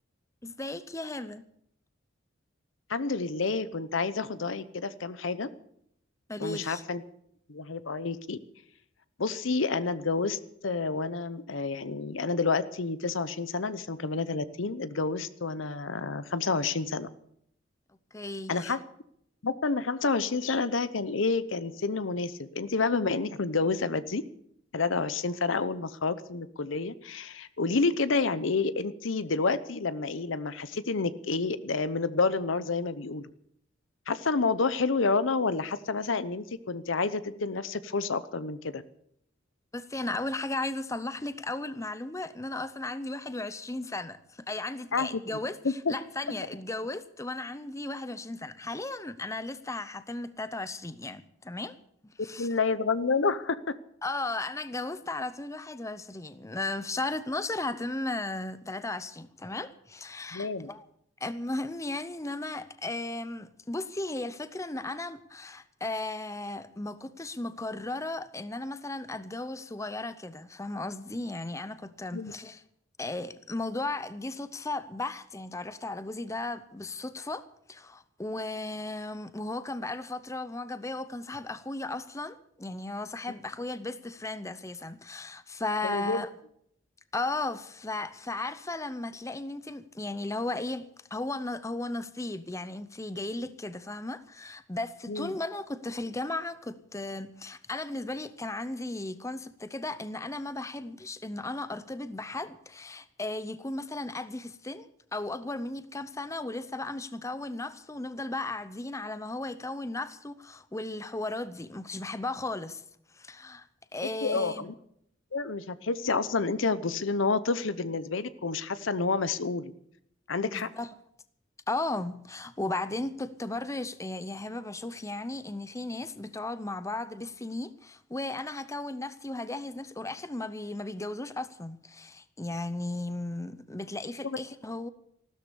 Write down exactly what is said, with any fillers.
ازيك يا هبة؟ الحمد لله. كنت عايزة اخد رأيك كده في كام حاجة، ومش قوليلي. عارفة انت هيبقى رأيك ايه. بصي، انا اتجوزت وانا آه، يعني انا دلوقتي تسعة وعشرين سنة، لسه مكملة ثلاثين. اتجوزت وانا خمسة وعشرين سنة. اوكي. انا حاسة حاسة ان خمسة وعشرين سنة ده كان ايه، كان سن مناسب. انت بقى بما انك متجوزة بدري ثلاثة وعشرين سنة اول ما اتخرجت من الكلية، قولي لي كده يعني ايه انت دلوقتي لما ايه لما حسيتي انك ايه ده من الدار للنار زي ما بيقولوا. حاسه الموضوع حلو يا رنا، ولا حاسه مثلا ان انت كنت عايزه تدي لنفسك فرصه اكتر من كده؟ بصي، انا اول حاجة عايزة اصلح لك اول معلومة ان انا اصلا عندي واحد وعشرين سنة. اي عندي يعني اهلا. اتجوزت. لا، ثانية، اتجوزت وانا عندي واحد وعشرين سنة حاليا. انا لسه هتم ال تلاتة وعشرين، يعني تمام. بسم الله يتغنى. اه، انا اتجوزت على طول واحد وعشرين، في شهر اتناشر هتم تلاتة وعشرين، تمام. تمام. المهم يعني ان انا آم، بصي، هي الفكرة ان انا آه ما كنتش مقررة ان انا مثلا اتجوز صغيرة كده، فاهمة قصدي؟ يعني انا كنت آه موضوع جه صدفة بحت، يعني اتعرفت على جوزي ده بالصدفة. و- وهو كان بقاله فترة معجب بيا، هو كان صاحب اخويا اصلا. يعني هو صاحب اخويا البيست فريند اساسا. ف حلو جدا. اه ف... فعارفه لما تلاقي ان انت، يعني اللي هو ايه، هو ن... هو نصيب، يعني انت جايلك كده، فاهمه. بس طول ما مم. انا كنت في الجامعه كنت، انا بالنسبه لي كان عندي كونسبت كده ان انا ما بحبش ان انا ارتبط بحد آه، يكون مثلا قدي في السن او اكبر مني بكام سنه، ولسه بقى مش مكون نفسه، ونفضل بقى قاعدين على ما هو يكون نفسه. والحوارات دي ما كنتش بحبها خالص. بصي اه آه، مش هتحسي اصلا ان انت هتبصي له ان هو طفل بالنسبه لك، ومش حاسه ان هو مسؤول. عندك حق. بالظبط. اه. وبعدين كنت برضه يش- يا هبه بشوف يعني ان في ناس بتقعد مع بعض بالسنين، وانا هكون نفسي وهجهز نفسي، والاخر ما بي ما بيتجوزوش اصلا. يعني م- بتلاقيه في الاخر هو.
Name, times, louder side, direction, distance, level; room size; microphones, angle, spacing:
voice 1, 0.4-1.4 6.3-6.8 18.1-18.7 39.7-51.7 52.2-52.5 54.0-60.8 61.2-72.6 73.0-86.3 87.1-112.8 113.1-113.7 113.9-114.7 120.5-120.9 121.7-134.9, left 2 dB, 15° left, 0.7 m, -35 dB
voice 2, 2.9-5.5 6.4-7.0 7.5-8.4 9.2-17.1 18.5-18.8 19.4-24.2 24.7-33.3 34.1-38.8 44.9-45.2 45.6-45.9 52.4-53.6 60.3-60.7 72.1-72.3 85.8-86.2 95.1-95.3 114.2-114.7 115.3-119.7 120.3-120.7 134.2-134.4, left 4 dB, 80° left, 0.9 m, -29 dB
15.5 x 13.0 x 7.0 m
head